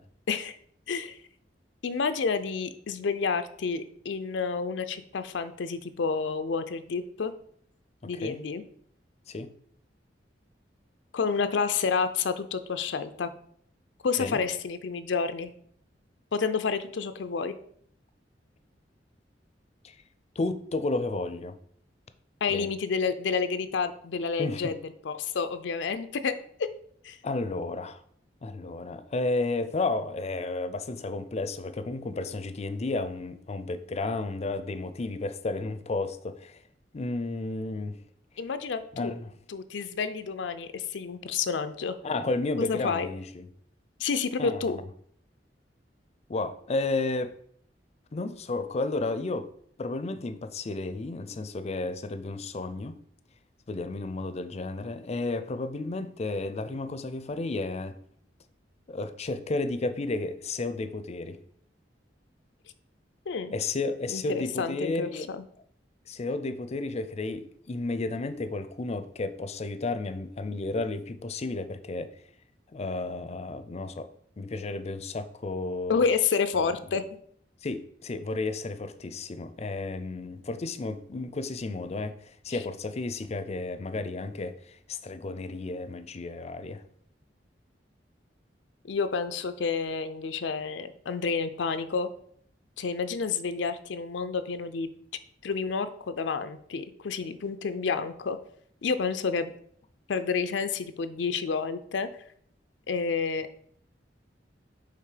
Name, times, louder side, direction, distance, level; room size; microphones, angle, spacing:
voice 1, 0.9-1.2 1.8-7.3 8.0-8.6 11.1-13.3 14.0-15.5 16.3-17.5 22.4-26.4 27.0-27.2 38.4-39.1 39.5-42.0 42.6-43.1 44.0-44.8 63.3-63.5 64.1-65.4 75.9-77.0 82.5-82.6 88.9-92.1 92.8-94.9 95.4-98.4 98.8-99.5 100.1-102.1 102.9-103.5, left 5 dB, 90° left, 0.5 m, -29 dB
voice 2, 8.0-8.4 9.3-9.5 14.2-14.4 19.8-20.0 20.4-21.6 22.5-22.7 24.4-24.7 27.2-28.0 28.4-36.6 36.9-38.0 38.9-39.3 42.0-43.5 44.4-44.7 46.3-47.3 48.1-49.5 49.8-53.0 53.7-58.0 58.9-61.4 63.5-65.3 66.1-72.1 72.7-74.1 74.4-76.0 76.6-76.7 77.6-86.8, left 3 dB, 35° left, 0.5 m, -32 dB
5.7 x 3.5 x 4.9 m
head